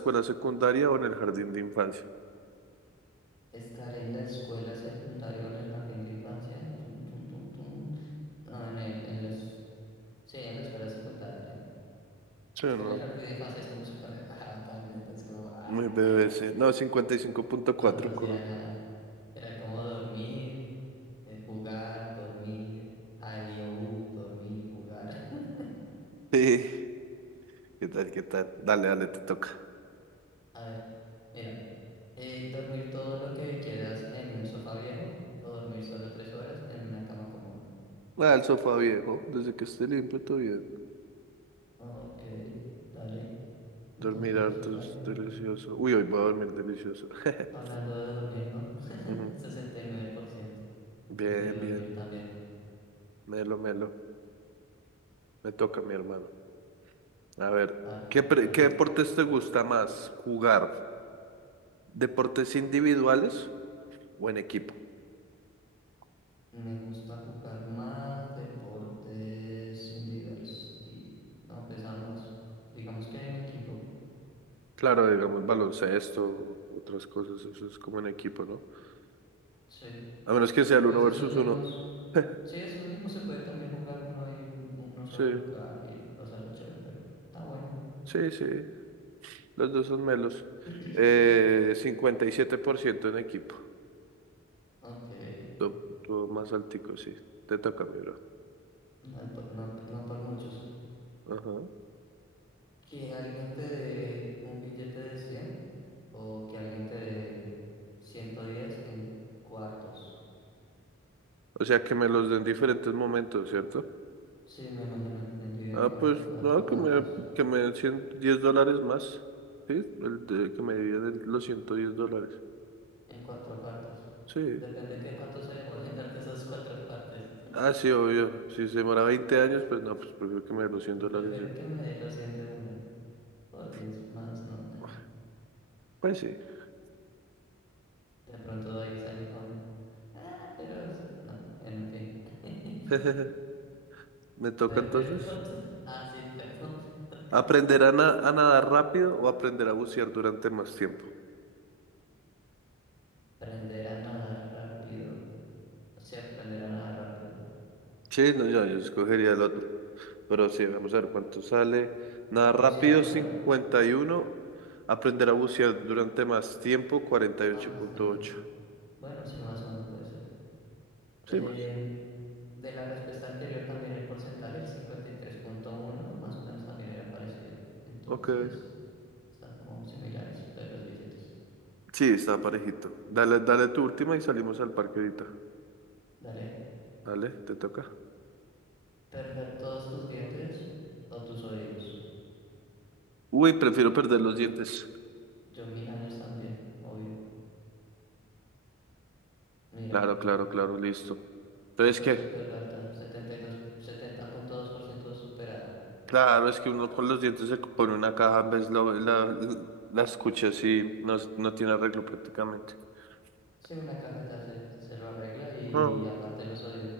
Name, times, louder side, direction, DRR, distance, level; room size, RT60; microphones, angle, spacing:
voice 1, 0.0-2.0 12.6-13.0 15.7-17.9 18.2-18.4 26.3-26.8 27.8-29.6 38.2-40.6 44.0-44.8 45.0-47.5 49.2-49.3 51.1-51.8 53.3-53.9 55.4-56.3 57.4-57.7 58.1-60.7 61.9-63.5 64.2-64.6 74.8-78.1 78.4-78.6 80.3-81.6 82.1-82.4 85.2-85.5 88.1-88.7 89.2-90.3 90.9-93.6 95.6-95.7 96.1-97.0 97.5-98.1 101.3-101.7 111.6-113.8 115.7-117.0 117.4-119.2 119.7-122.3 124.4-124.6 127.5-131.5 136.0-136.3 142.9-143.3 144.4-145.2 147.3-150.9 158.1-159.7 160.0-161.9 162.3-164.3 164.9-168.3 171.3-171.5 178.1-178.5 181.9-185.3 187.1-187.9 193.3-194.9 199.9-201.2 201.8-202.2 206.1-212.0 212.4-212.6 215.7-216.1, right 6 dB, 85° right, 15 dB, 0.4 m, -27 dB
voice 2, 3.5-8.1 8.4-9.6 10.3-11.7 12.8-16.1 17.8-18.8 19.3-20.7 21.2-25.7 30.5-30.8 31.3-31.6 32.2-35.1 35.4-37.6 41.8-43.3 44.0-45.2 47.5-50.5 51.2-52.3 57.8-58.1 58.4-58.6 66.5-71.1 71.5-72.3 72.7-73.8 79.7-80.0 80.9-81.8 82.5-86.9 87.3-87.7 90.6-91.0 94.8-95.4 99.0-100.6 102.9-105.6 106.1-107.5 108.0-109.0 109.4-110.1 114.5-117.0 123.1-124.0 124.5-127.2 130.9-132.8 133.5-134.7 138.3-139.6 140.1-142.0 142.4-142.9 144.7-145.6 145.9-146.8 147.1-147.4 153.4-155.2 156.0-157.4 162.4-163.3 167.5-168.2 169.0-170.2 171.3-171.8 172.6-177.5 177.9-178.6 179.4-181.3 186.2-186.5 189.1-190.6 191.1-191.9 195.5-197.2 199.7-200.0 201.8-203.5 203.8-205.7 213.6-216.9, equal, 20° left, -3 dB, 4.0 m, -40 dB
15.5 x 11.0 x 6.7 m, 2.4 s
head